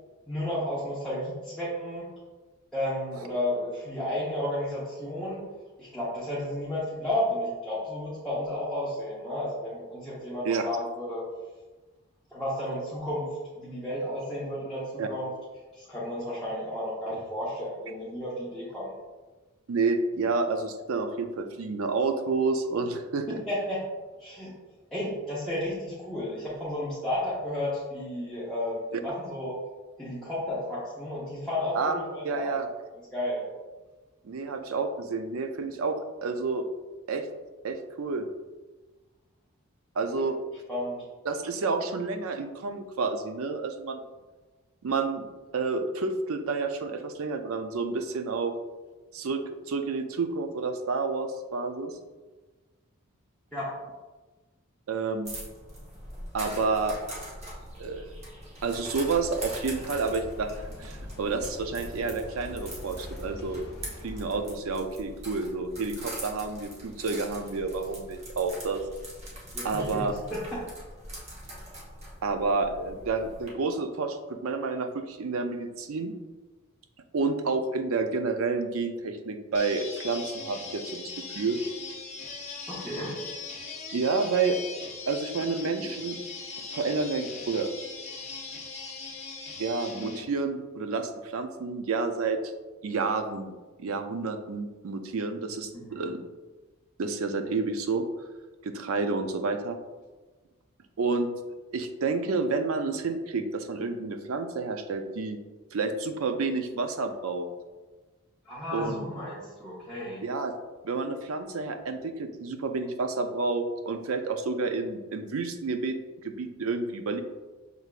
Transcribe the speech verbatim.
nur noch aus Nostalgiezwecken ähm, oder für die eigene Organisation. Ich glaube, das hätte sie niemals geglaubt und ich glaube, so wird es bei uns auch aussehen. Ne? Also wenn uns jetzt jemand ja. fragen würde, was dann in Zukunft, wie die Welt aussehen wird in der Zukunft, ja. das können wir uns wahrscheinlich aber noch gar nicht vorstellen, wenn wir nie auf die Idee kommen. Nee, ja, also es gibt dann auf jeden Fall fliegende Autos und... Ey, das wäre richtig cool. Ich habe von so einem Startup gehört, die, äh, die machen so Helikoptertaxen und die fahren auch... Ah, ja, ja. Das ist geil. Nee, habe ich auch gesehen. Nee, finde ich auch, also echt, echt cool. Also, spannend. Das ist ja auch schon länger im Kommen quasi, ne? Also man, man äh, tüftelt da ja schon etwas länger dran, so ein bisschen auf zurück, zurück in die Zukunft oder Star Wars Basis. Ja. Ähm, aber, äh, also sowas auf jeden Fall, aber ich dachte, aber das ist wahrscheinlich eher der kleinere Fortschritt, also fliegende Autos, ja okay, cool, so Helikopter haben wir, Flugzeuge haben wir, warum nicht, auch das. Aber, aber der, der große Fortschritt wird meiner Meinung nach wirklich in der Medizin und auch in der generellen Gentechnik bei Pflanzen, habe ich jetzt so das Gefühl. Okay. Ja, weil, also ich meine, Menschen verändern ja, oder ja, mutieren oder lassen Pflanzen ja seit Jahren, Jahrhunderten mutieren. Das ist, äh, das ist ja seit ewig so. Getreide und so weiter. Und ich denke, wenn man es hinkriegt, dass man irgendeine Pflanze herstellt, die vielleicht super wenig Wasser braucht. Ah, und, so meinst du, okay. Ja, wenn man eine Pflanze entwickelt, die super wenig Wasser braucht und vielleicht auch sogar in, in Wüstengebieten irgendwie überlebt,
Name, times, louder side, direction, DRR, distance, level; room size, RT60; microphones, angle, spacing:
voice 1, 0.3-2.1 2.7-5.5 5.8-11.2 12.3-15.3 15.7-19.0 23.3-23.8 24.2-24.5 24.9-29.6 30.0-32.5 33.1-33.4 40.7-41.0 53.5-53.7 69.5-70.6 82.7-83.2 95.7-96.1 108.4-110.2, left 1 dB, 5° left, -11 dB, 0.9 m, -32 dB
voice 2, 19.7-23.4 31.8-31.9 32.2-32.7 34.2-36.7 37.1-37.3 37.6-38.3 40.0-40.4 41.3-44.0 44.8-45.2 45.5-48.5 49.1-52.0 54.9-55.3 56.3-57.0 57.8-58.1 58.6-63.6 64.0-68.8 69.6-70.1 72.2-76.1 77.1-81.6 83.9-84.6 85.1-86.2 86.7-87.7 89.6-92.4 92.8-93.5 93.8-96.2 97.0-98.0 98.6-99.8 101.0-101.3 101.7-105.4 105.7-107.5 108.7-109.1 110.2-110.5 110.8-116.0 116.2-117.2, right 4 dB, 80° right, 7 dB, 0.5 m, -29 dB
sound 1, 55.3-73.5, right 1 dB, 30° right, 1.0 m, -42 dB
sound 2, 58.8-64.6, left 1 dB, 55° left, 1.0 m, -43 dB
sound 3, 79.5-90.2, left 4 dB, 30° left, 0.7 m, -40 dB
6.3 x 3.4 x 2.5 m, 1.2 s
head